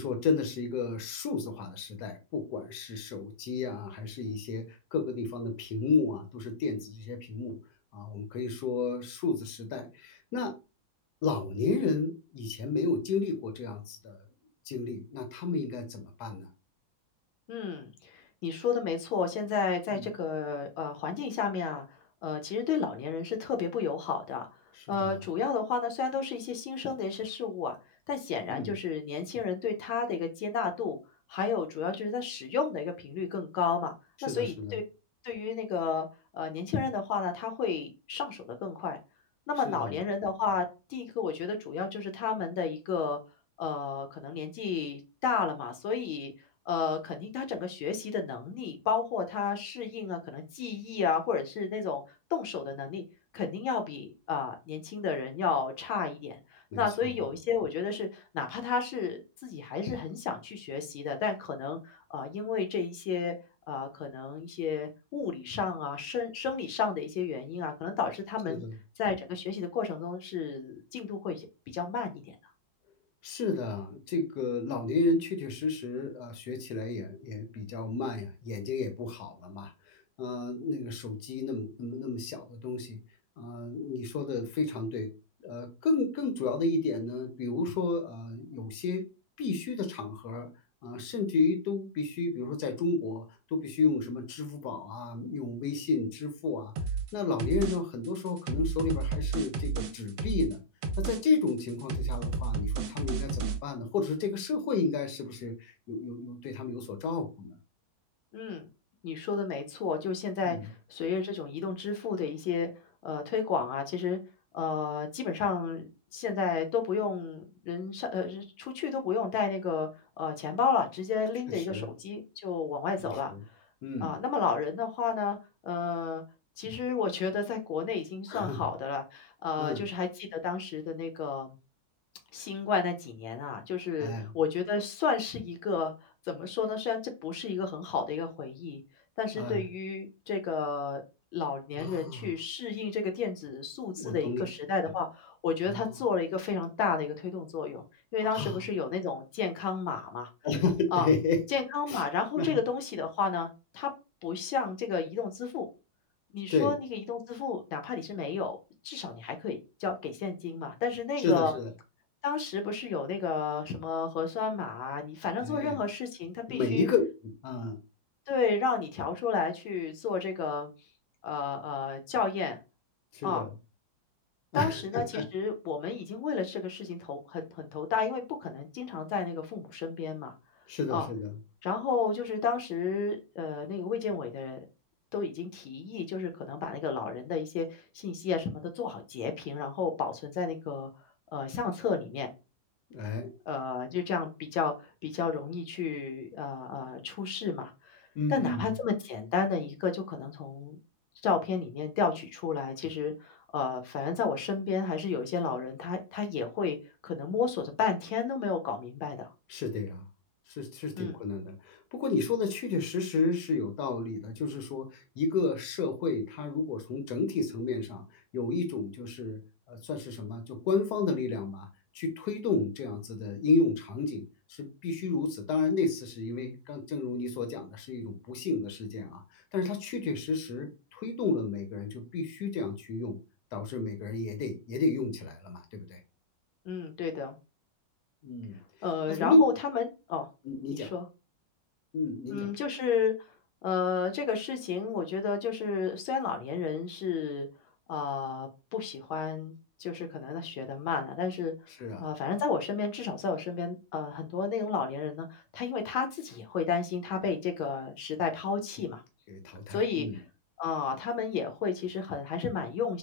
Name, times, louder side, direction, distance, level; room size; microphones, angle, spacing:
voice 1, 0.0-4.6 4.9-7.6 7.9-10.5 11.2-14.2 14.7-16.5 19.9-20.1 25.0-25.2 28.5-28.7 34.3-34.7 39.6-39.9 56.7-56.9 68.5-68.7 73.2-79.7 80.2-83.0 83.4-85.1 85.4-89.0 89.4-90.5 90.8-93.2 93.5-96.7 97.1-100.6 101.0-107.5 110.4-110.7 121.5-121.9 123.0-123.1 123.8-124.1 128.3-128.6 129.6-129.8 134.0-134.3 139.3-139.6 141.8-142.3 144.0-144.4 145.7-145.9 148.3-148.6 150.4-151.4 151.9-152.0 152.4-152.6 156.5-156.7 161.2-161.7 165.4-165.8 166.5-167.8 173.1-173.5 174.5-174.8 175.1-175.2 180.7-181.3 192.9-193.3 198.2-198.7 209.5-210.0 210.6-218.0 218.3-219.4 219.7-221.7 221.9-224.2 224.5-229.2 229.5-233.2 233.5-236.0 238.2-238.6 239.1-239.4 240.4-240.9 241.9-242.5 251.8-252.0 259.3-260.2, left 4 dB, 65° left, 1.1 m, -31 dB
voice 2, 17.5-21.9 22.2-24.4 24.9-27.8 28.1-31.0 31.3-33.9 34.2-34.8 35.2-36.1 36.3-39.0 39.5-40.6 40.9-43.2 43.6-46.3 46.7-52.0 52.3-53.0 53.3-63.4 63.7-68.6 69.0-71.5 71.7-72.2 108.3-108.7 109.0-112.7 113.0-114.2 114.5-119.9 120.2-123.3 124.0-125.4 125.6-126.2 126.6-131.6 132.3-135.9 136.3-138.8 139.2-141.0 141.3-147.8 148.1-150.3 150.9-151.1 151.5-153.9 154.2-155.7 156.3-158.6 158.8-161.5 162.2-166.9 168.3-170.7 171.2-172.6 173.2-173.4 174.5-180.3 180.9-181.1 181.6-184.6 185.1-190.9 191.3-192.3 193.5-194.7 195.0-198.0 198.3-200.8 201.2-206.8 207.0-209.3 211.0-211.2 236.7-237.4 238.8-240.3 240.7-241.1 242.3-243.1 243.6-247.5 247.9-249.5 249.8-251.5 252.0-259.0 259.7-260.2 260.6-263.0, left 6 dB, 85° left, 1.4 m, -32 dB
sound 1, 96.8-97.1 97.4-97.8 98.0-100.5 100.8-101.2 101.5-103.6, right 4 dB, 70° right, 1.2 m, -31 dB
4.4 x 2.3 x 2.2 m
omnidirectional pair, 2.2 m